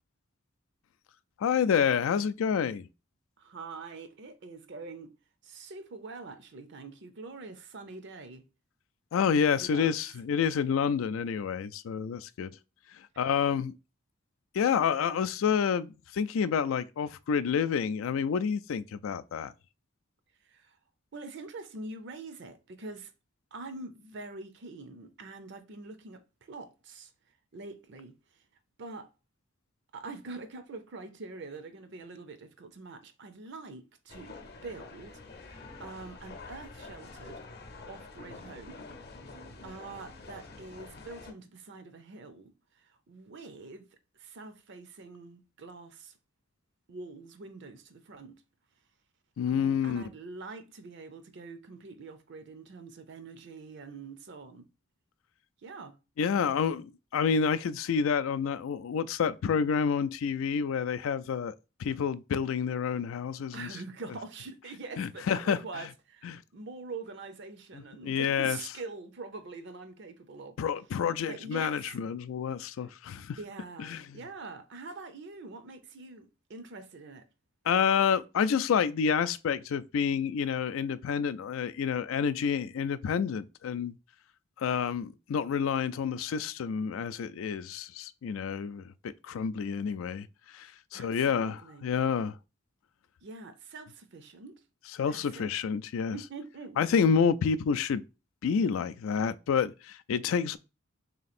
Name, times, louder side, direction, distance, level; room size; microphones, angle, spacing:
voice 1, 1.4-2.9 9.1-12.5 13.2-13.7 14.5-19.5 49.4-50.0 56.2-61.5 61.8-63.7 65.0-65.6 66.2-66.4 68.0-68.6 70.6-73.4 73.8-74.2 77.7-83.9 84.6-88.9 89.2-90.3 90.5-92.4 95.0-96.2 96.8-98.0 98.4-100.6, left 6 dB, 75° left, 0.3 m, -28 dB
voice 2, 3.4-5.1 5.4-8.4 9.6-10.0 13.1-13.2 20.5-20.8 21.1-23.1 23.5-27.1 27.5-28.2 28.8-29.1 29.9-37.4 37.9-38.9 39.6-43.9 44.2-46.1 46.9-48.4 49.5-54.7 55.6-55.9 63.5-70.6 71.1-72.0 72.8-72.9 73.4-77.3 90.9-91.9 93.2-94.5 95.1-95.5 96.1-96.9, right 3 dB, 60° right, 0.5 m, -44 dB
sound 1, 34.1-41.3, left 3 dB, 50° left, 0.7 m, -47 dB
3.2 x 2.8 x 4.2 m
head